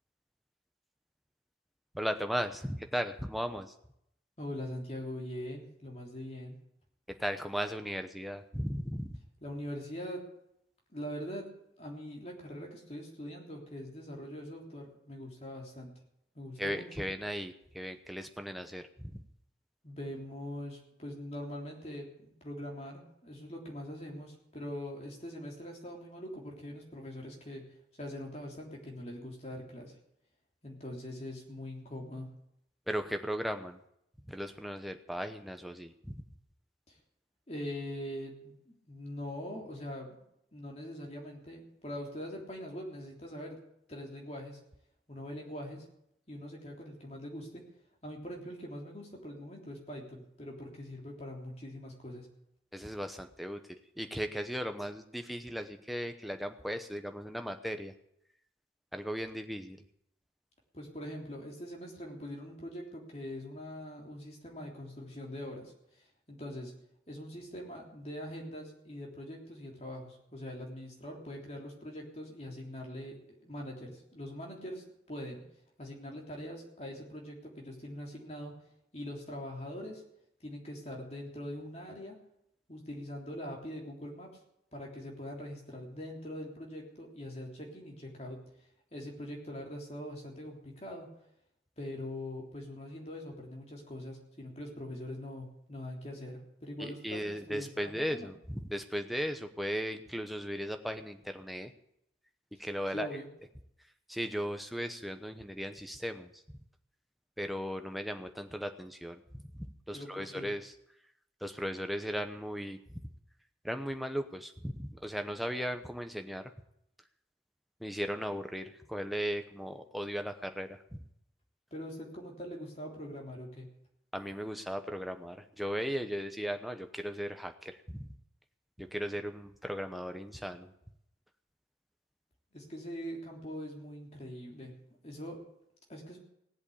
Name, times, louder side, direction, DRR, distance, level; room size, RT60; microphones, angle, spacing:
voice 1, 1.9-3.7 7.1-9.2 16.6-19.1 32.9-33.8 34.3-36.2 52.7-53.6 54.0-57.9 58.9-59.8 96.8-101.7 102.6-103.1 104.1-106.3 107.4-110.7 111.4-113.0 113.6-116.5 117.8-120.8 124.1-128.1 128.8-130.7, equal, ahead, 7 dB, 0.9 m, -37 dB
voice 2, 4.4-6.6 9.4-10.2 10.9-11.5 11.8-15.9 16.3-17.1 19.8-27.6 28.0-29.9 30.6-32.3 36.9-37.0 37.5-40.1 40.5-43.6 43.9-44.6 45.1-45.8 46.3-47.6 48.0-52.3 60.7-66.7 67.1-75.4 75.8-78.5 78.9-80.0 80.4-82.2 82.7-84.4 84.7-88.4 88.9-91.1 91.8-98.3 102.9-103.3 109.9-110.5 121.7-123.7 132.5-134.7 135.0-135.4 135.9-136.2, left 1 dB, 35° left, 0 dB, 3.4 m, -43 dB
18.0 x 8.0 x 8.6 m, 0.77 s
head